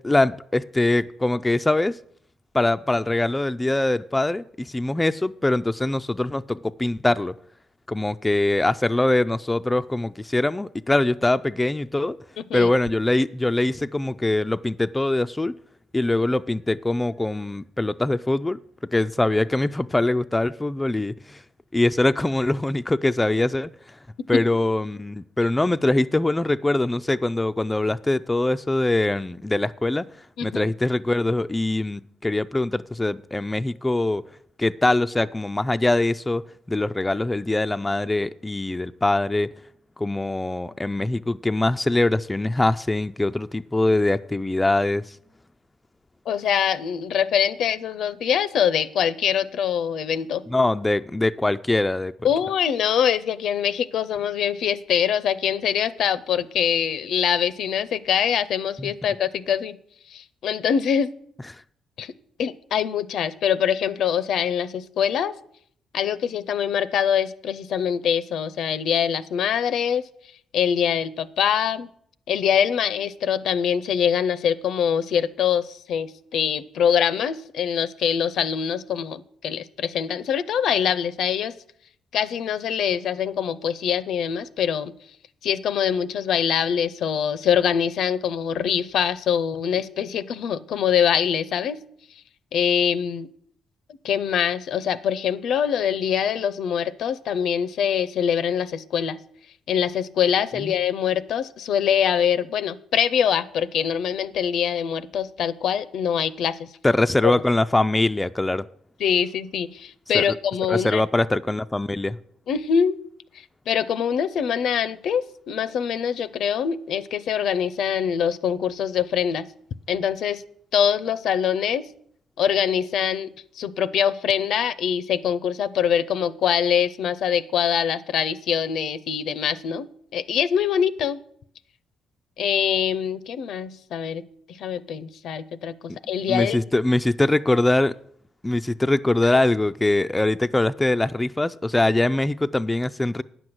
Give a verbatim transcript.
La, este, como que esa vez, para, para el regalo del Día del Padre, hicimos eso, pero entonces nosotros nos tocó pintarlo. Como que hacerlo de nosotros como quisiéramos. Y claro, yo estaba pequeño y todo, pero Ujú. bueno, yo le, yo le hice como que lo pinté todo de azul y luego lo pinté como con pelotas de fútbol, porque sabía que a mi papá le gustaba el fútbol y, y eso era como lo único que sabía hacer. Pero, mm, pero no, me trajiste buenos recuerdos, no sé, cuando, cuando hablaste de todo eso de, mm, de la escuela, me Ujú. trajiste recuerdos y mm, quería preguntarte, o sea, en México, ¿qué tal? O sea, como más allá de eso, de los regalos del Día de la Madre y del Padre, como en México, ¿qué más celebraciones hacen? ¿Qué otro tipo de, de actividades? O sea, ¿referente a esos dos días o de cualquier otro evento? No, de, de cualquiera, de cualquiera. Uy, no, es que aquí en México somos bien fiesteros, aquí en serio hasta porque la vecina se cae, hacemos fiesta casi casi. Entonces, en- hay muchas, pero por ejemplo, o sea, en las escuelas, algo que sí está muy marcado es precisamente eso, o sea, el Día de las Madres, el Día del Papá, el Día del Maestro, también se llegan a hacer como ciertos, este, programas en los que los alumnos como que les presentan, sobre todo bailables, a ellos casi no se les hacen como poesías ni demás, pero sí es como de muchos bailables o se organizan como rifas o una especie como, como de baile, ¿sabes? Em, ¿Qué más? O sea, por ejemplo, lo del Día de los Muertos también se celebra en las escuelas. En las escuelas el Día de Muertos suele haber, bueno, previo a, porque normalmente el Día de Muertos tal cual no hay clases. Se reserva con la familia, claro. Sí, sí, sí, Se, pero se como una, reserva para estar con la familia. ujú, pero como una semana antes, más o menos yo creo, es que se organizan los concursos de ofrendas. Entonces, todos los salones organizan su propia ofrenda y se concursa por ver como cuál es más adecuada a las tradiciones y demás, ¿no? Eh, y es muy bonito. Em, ¿qué más? A ver, déjame pensar, ¿qué otra cosa? El día Me del... hiciste, me hiciste recordar, me hiciste recordar algo que ahorita que hablaste de las rifas, o sea, allá en México también hacen rifas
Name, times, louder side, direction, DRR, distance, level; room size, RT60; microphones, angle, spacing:
voice 1, 0.0-2.0 2.5-7.3 7.9-12.2 12.5-15.5 15.9-18.6 18.9-21.4 21.7-24.0 24.3-30.1 30.4-34.2 34.6-39.5 40.0-45.2 50.5-52.1 61.5-61.6 100.6-100.7 106.8-108.6 110.1-110.4 110.7-112.2 135.9-136.0 136.3-137.9 138.4-143.2, left 2 dB, 15° left, 10 dB, 0.3 m, -23 dB
voice 2, 12.4-12.7 30.4-30.7 46.3-50.4 52.2-59.8 60.1-61.1 62.0-62.1 62.4-65.3 65.9-70.1 70.5-71.9 72.3-81.5 82.1-84.9 85.4-91.8 92.5-93.3 94.0-99.2 99.7-106.6 109.0-111.0 112.5-113.0 113.7-119.5 119.9-120.4 120.7-121.8 122.4-123.3 123.6-129.9 130.1-131.2 132.4-136.6, left 8 dB, 75° left, 16 dB, 0.5 m, -24 dB
9.2 x 6.1 x 7.9 m, 0.65 s
cardioid pair, 90°, 0 cm